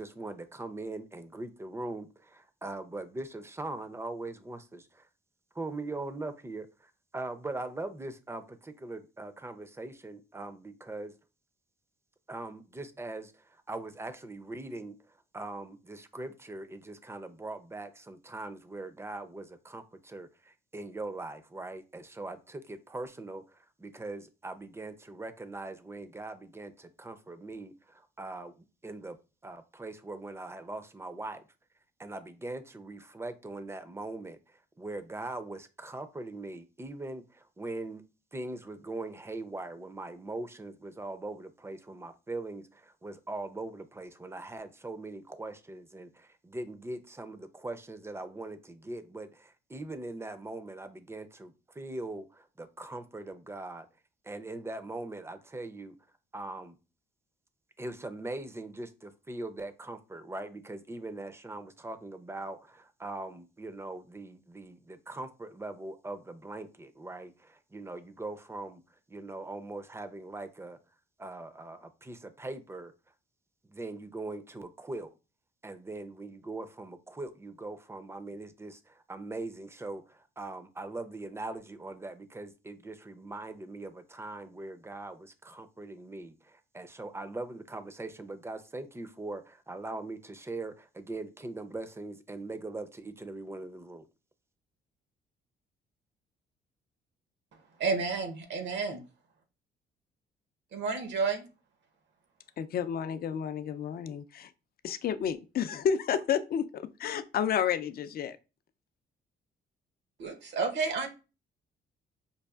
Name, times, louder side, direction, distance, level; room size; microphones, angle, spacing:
voice 1, 0.0-5.1 5.5-11.2 12.3-29.2 29.4-31.4 32.0-38.1 38.3-53.9 54.2-55.9 56.3-56.8 57.8-68.8 69.1-70.8 71.2-72.9 73.7-75.1 75.6-94.1, right 2 dB, 15° right, 0.5 m, -41 dB
voice 2, 97.8-99.0 100.7-101.4 110.2-111.1, right 4 dB, 70° right, 0.9 m, -31 dB
voice 3, 102.6-104.5 104.8-108.4, left 8 dB, 55° left, 0.4 m, -31 dB
5.3 x 2.4 x 2.3 m
cardioid pair, 80°, 19 cm